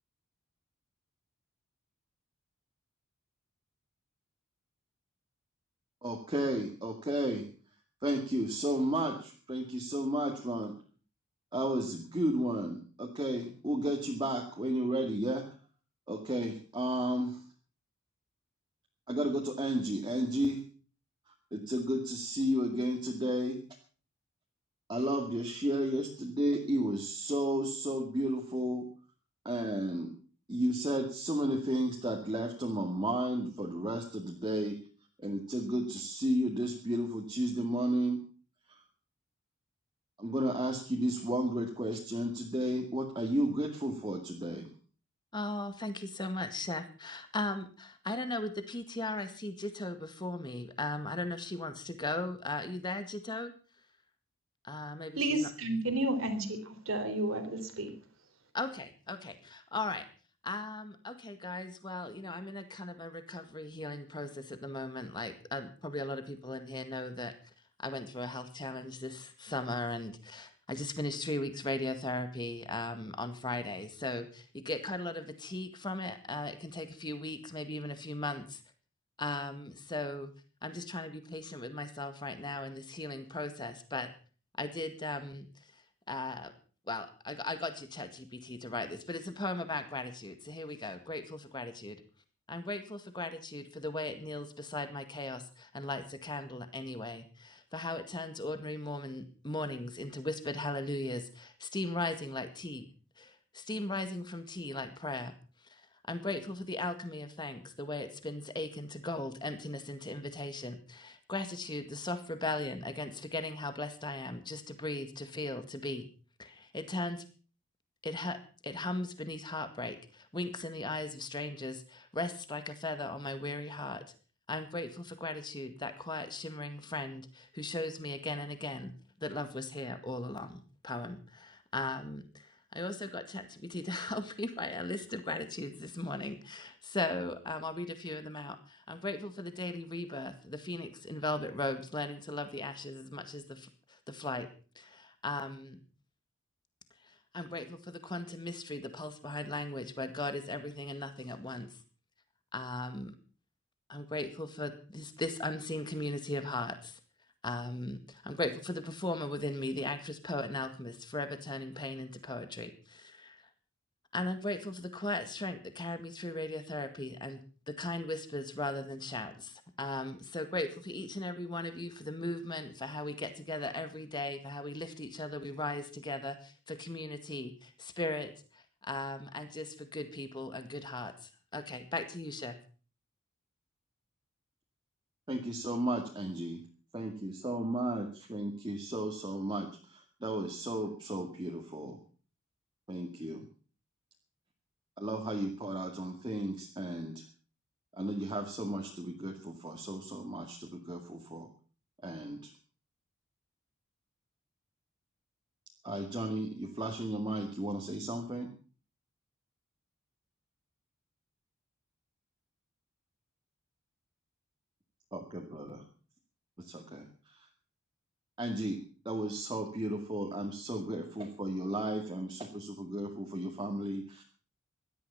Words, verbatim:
Okay, okay. Thank you so much. Thank you so much, man. That was a good one. Okay, we'll get you back when you're ready, yeah? Okay. Um, I gotta go to Angie. Angie, it's a good to see you again today. I loved your share yesterday. It was so, so beautiful. And you said so many things that left on my mind for the rest of the day. And it's a good to see you this beautiful Tuesday morning. I'm going to ask you this one great question today. What are you grateful for today? Oh, thank you so much, Chef. Um, I don't know, with the P T R, I see Jito before me. Um, I don't know if she wants to go. Uh, are you there, Jito? Uh, maybe Please not... continue, Angie, after you I will speak. Okay, okay. All right. Um, okay, guys. Well, you know, I'm in a kind of a recovery healing process at the moment. Like uh, probably a lot of people in here know that I went through a health challenge this summer, and I just finished three weeks radiotherapy um, on Friday. So you get quite a lot of fatigue from it. Uh, it can take a few weeks, maybe even a few months. Um, so I'm just trying to be patient with myself right now in this healing process. But I did, um, uh, well, I, I got your ChatGPT to write this, but it's a poem about gratitude. So here we go. Grateful for gratitude. I'm grateful for gratitude for the way it kneels beside my chaos and lights a candle anyway. For how it turns ordinary morning, mornings into whispered hallelujahs, steam rising like tea, steam rising from tea like prayer. I'm grateful for the alchemy of thanks, the way it spins ache into gold, emptiness into invitation. Gratitude, the soft rebellion against forgetting how blessed I am, just to breathe, to feel, to be. It turns, it, it hums beneath heartbreak, winks in the eyes of strangers, rests like a feather on my weary heart. I'm grateful for gratitude, that quiet, shimmering friend who shows me again and again that love was here all along. Poem. Um, I also got ChatGPT to help me write a list of gratitudes this morning. So um, I'll read a few of them out. I'm grateful for the daily rebirth, the phoenix in velvet robes, learning to love the ashes as much as the, the flight. Um, I'm grateful for the quantum mystery, the pulse behind language, where God is everything and nothing at once. Um, I'm grateful for this, this unseen community of hearts. Um, I'm grateful for the performer within me, the actress, poet, and alchemist, forever turning pain into poetry. And I'm grateful for the quiet strength that carried me through radiotherapy and the kind whispers rather than shouts. Um, so grateful for each and every one of you, for the movement, for how we get together every day, for how we lift each other, we rise together, for community, spirit, um, and just for good people and good hearts. Okay, back to you, Chef. Thank you so much, Angie. Thank you so much. Thank you so, so much. That was so, so beautiful. Thank you. I love how you poured out on things, and I know you have so much to be grateful for, so, so much to be grateful for. And hi, Johnny, you're flashing your mic. You want to say something? Okay, brother. It's okay. Angie, that was so beautiful. I'm so grateful for your life. I'm super, super grateful for your family.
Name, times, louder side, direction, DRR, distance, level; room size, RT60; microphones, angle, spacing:
voice 1, 6.0-7.5 8.0-10.7 11.5-15.4 16.1-17.4 19.1-20.6 21.5-23.6 24.9-28.8 29.4-30.1 30.5-34.8 35.2-38.2 38.7-38.8 40.2-44.7 185.3-186.6 186.9-192.0 192.9-193.4 195.0-197.3 198.0-201.5 202.0-202.5 205.8-208.5 215.1-215.8 216.6-217.1 217.3-217.5 218.4-224.2, right 1 dB, 20° right, 1 dB, 2.3 m, -33 dB
voice 2, 45.3-53.5 54.6-55.5 58.5-60.0 60.4-67.3 67.8-78.6 79.2-80.3 80.6-84.1 84.6-85.8 86.1-86.5 86.9-92.0 92.5-102.9 103.2-105.3 105.7-116.1 116.4-117.2 118.0-118.4 118.6-124.0 124.5-128.9 129.2-144.5 144.8-145.8 147.0-151.8 152.5-153.1 153.9-157.0 157.4-163.5 164.1-182.6, left 2 dB, 20° left, 10 dB, 1.9 m, -38 dB
voice 3, 55.2-57.9, right 1 dB, 85° right, 9 dB, 3.5 m, -32 dB
17.5 x 12.5 x 5.7 m, 0.38 s
head